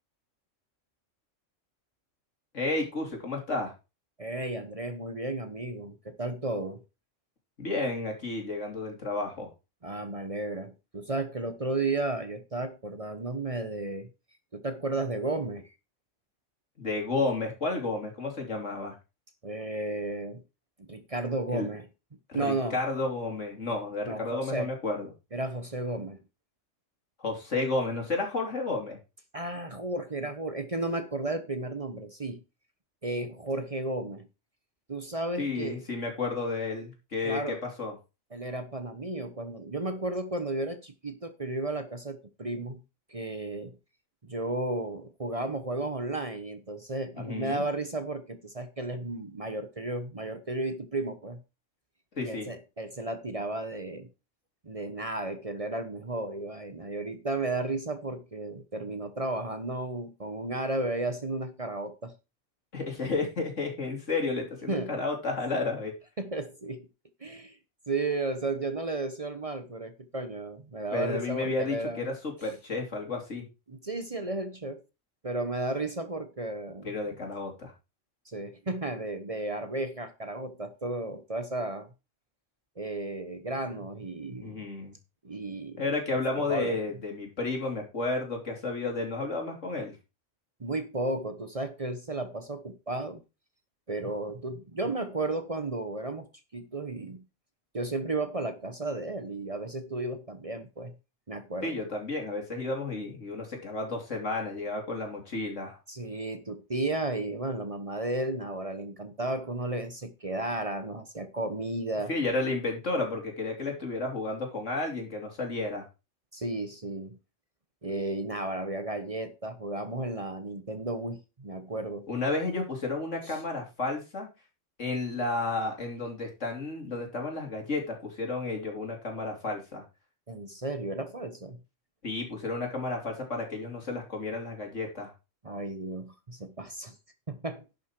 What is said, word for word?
Hey, Cuse, ¿cómo estás? Hey Andrés, muy bien amigo, ¿qué tal todo? Bien, aquí llegando del trabajo. Ah, me alegra. Tú sabes que el otro día yo estaba acordándome de... ¿Tú te acuerdas de Gómez? De Gómez, ¿cuál Gómez? ¿Cómo se llamaba? Eh, Ricardo El Gómez. No, no, Ricardo Gómez. No, de no, Ricardo Gómez no me José. acuerdo. Era José Gómez. José Gómez, ¿no será Jorge Gómez? Ah, Jorge, era Jorge. Es que no me acordaba del primer nombre, sí. Eh, Jorge Gómez. Tú sabes Sí, que, sí me acuerdo de él. ¿Qué, qué claro, pasó? él era pana mío. Cuando, yo me acuerdo cuando yo era chiquito que yo iba a la casa de tu primo, que yo jugábamos juegos online y entonces a mí me Ujú. daba risa porque tú sabes que él es mayor que yo, mayor que yo y tu primo, pues. Sí, Y él sí. se, él se la tiraba de, de nada, de que él era el mejor y vaina. Y ahorita me da risa porque terminó trabajando con un árabe ahí haciendo unas caraotas. En serio, le está haciendo caraotas al Sí, árabe. sí. Sí, o sea, yo no le deseo el mal, pero es que coño, me daba Pero a mí risa me porque había él dicho que era... era super chef, algo así. Sí, sí, él es el chef, pero me da risa porque, Pero de caraotas. sí, de, de arvejas, caraotas, todo, toda esa eh, granos y, Ujú. y, Era que y hablamos frijoles. de, de mi primo, me acuerdo que ha sabido de él. ¿No has hablado más con él? Muy poco, tú sabes que él se la pasa ocupado, pero tú- yo me acuerdo cuando éramos chiquitos y yo siempre iba para la casa de él y a veces tú ibas también, pues, me Sí, acuerdo. yo también. A veces íbamos y, y uno se quedaba dos semanas, llegaba con la mochila. Sí, tu tía y bueno, la mamá de él, ahora le encantaba que uno le, se quedara, nos hacía Sí, comida. ella era la inventora porque quería que él estuviera jugando con alguien que no saliera. Sí, sí. Eh, y nada, ahora había galletas, jugábamos en la Nintendo Wii, me acuerdo. Una vez ellos pusieron una cámara falsa en la, en donde están, donde estaban las galletas, pusieron ellos una cámara falsa. ¿En serio? ¿Era falso? Sí, pusieron una cámara falsa para que ellos no se las comieran las galletas. Ay, Dios, se pasa.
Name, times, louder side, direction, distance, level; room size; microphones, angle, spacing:
voice 1, 2.5-3.7 7.6-9.5 16.8-18.9 21.5-21.7 22.3-25.1 27.2-29.0 35.4-37.9 47.2-47.6 52.2-52.5 62.7-65.9 70.9-73.5 76.8-77.7 84.4-85.0 85.8-90.0 101.6-105.8 112.1-115.9 122.1-124.3 124.8-129.8 132.0-135.1, left 3 dB, 75° left, 3.5 m, -32 dB
voice 2, 4.2-6.8 9.8-14.1 14.5-15.7 19.4-20.4 20.8-21.9 22.3-22.8 24.1-24.7 25.3-26.2 29.3-32.4 33.0-34.3 34.9-35.8 37.2-37.6 38.3-42.8 43.1-43.8 44.2-51.4 52.2-54.1 54.6-62.1 64.7-65.0 66.2-66.9 67.2-67.6 67.9-72.1 72.4-72.5 73.7-74.8 75.2-76.9 78.3-81.9 82.8-84.6 85.2-85.8 86.5-86.8 90.6-93.2 93.9-96.3 96.5-97.2 97.7-100.9 101.3-101.8 105.9-112.1 116.3-117.2 117.8-122.1 123.2-123.4 130.3-131.6 135.4-137.0 137.3-137.6, right 2 dB, 30° right, 1.0 m, -33 dB
11.5 x 6.7 x 4.6 m
omnidirectional pair, 1.3 m